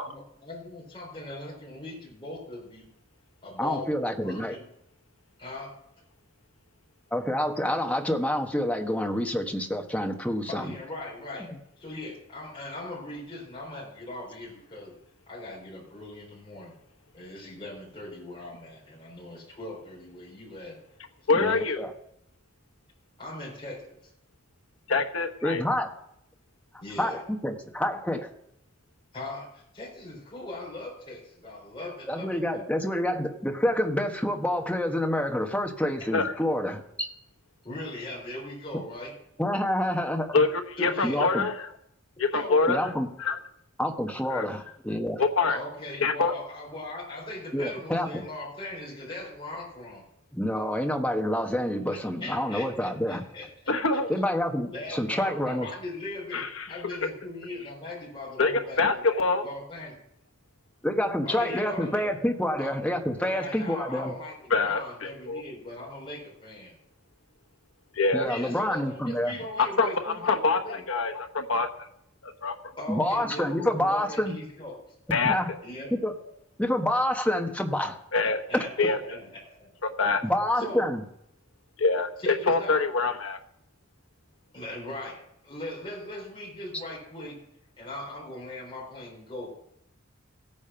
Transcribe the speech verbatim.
I want something that I can read to both of you. I don't feel like it tonight. Uh, okay, I'll, I don't. I told him I don't feel like going and researching stuff, trying to prove something. Oh, yeah, right, right. So yeah, I'm, and I'm gonna read this, and I'm gonna have to get off of here because I gotta get up early in the morning. And it's eleven thirty where I'm at, and I know it's twelve thirty where you at. So where are you? I'm in Texas. Texas? It's hot. Yeah. Hot Texas. Hot Texas. Huh? Texas is cool. I love Texas. I love it. That's where you got. That's where you got the, the second best football players in America. The first place is Florida. Really? Yeah. There we go. Right. Look, you're from Florida. You're from Florida. Yeah, I'm from. I'm from Florida. Yeah. What part? Okay. Well, well I, I think the better yeah, one in Los Angeles because that's where I'm from. No, ain't nobody in Los Angeles but some. I don't know what's out there. They might have some, some track runners. I just live in. I've been in two years. I'm actually about to. They got basketball. They got some track. They got some fast people out there. They got some fast people out there. But I'm a Laker fan. Yeah. Yeah, LeBron is from there. I'm from. I'm from Boston, guys. I'm from Boston. That's where I'm from. Boston. You from Boston? Man. You from Boston? From Boston. Yeah. From that. Boston. Yeah. It's twelve thirty where I'm at. Right. Let, let, let's read this right quick, and I, I'm going to land my plane and go.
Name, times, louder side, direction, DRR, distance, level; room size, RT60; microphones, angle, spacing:
voice 1, 0.0-2.9 3.4-3.9 4.2-4.7 5.4-5.8 10.5-11.5 11.8-14.9 15.3-16.8 17.1-20.8 21.5-21.6 23.2-24.0 26.8-27.2 29.1-32.7 37.6-39.1 40.8-41.3 42.3-42.6 45.5-50.0 52.2-53.7 54.7-59.0 59.4-60.0 61.2-62.1 62.6-62.7 63.2-66.8 68.2-70.4 70.6-70.8 72.8-74.8 75.6-75.9 78.2-79.7 80.5-80.9 82.2-82.8 84.5-85.2 85.4-87.4 87.8-89.5, left 1 dB, 25° left, -5 dB, 4.3 m, -39 dB
voice 2, 3.6-4.5 7.1-10.6 11.4-11.5 21.3-21.9 25.4-25.9 27.0-28.3 32.1-37.1 39.4-40.4 41.0-41.4 42.7-43.1 43.8-45.2 47.5-48.2 50.3-53.2 54.1-55.7 60.8-64.1 68.1-69.3 72.9-74.4 75.1-75.5 76.0-76.1 76.6-78.0 78.5-78.6 80.2-81.0, left 1 dB, 5° left, 2 dB, 1.2 m, -28 dB
voice 3, 21.3-21.8 24.9-25.6 36.1-36.3 40.3-41.7 42.2-42.8 43.2-43.4 44.3-44.5 45.2-45.6 46.0-46.3 53.7-54.1 56.3-56.7 58.4-59.4 64.5-65.4 67.9-68.3 69.8-71.7 72.2-72.5 75.1-75.6 78.1-78.4 78.8-79.0 79.8-80.2 81.8-83.4, left 3 dB, 75° left, 6 dB, 1.2 m, -25 dB
16.0 x 8.8 x 5.8 m, 0.75 s
head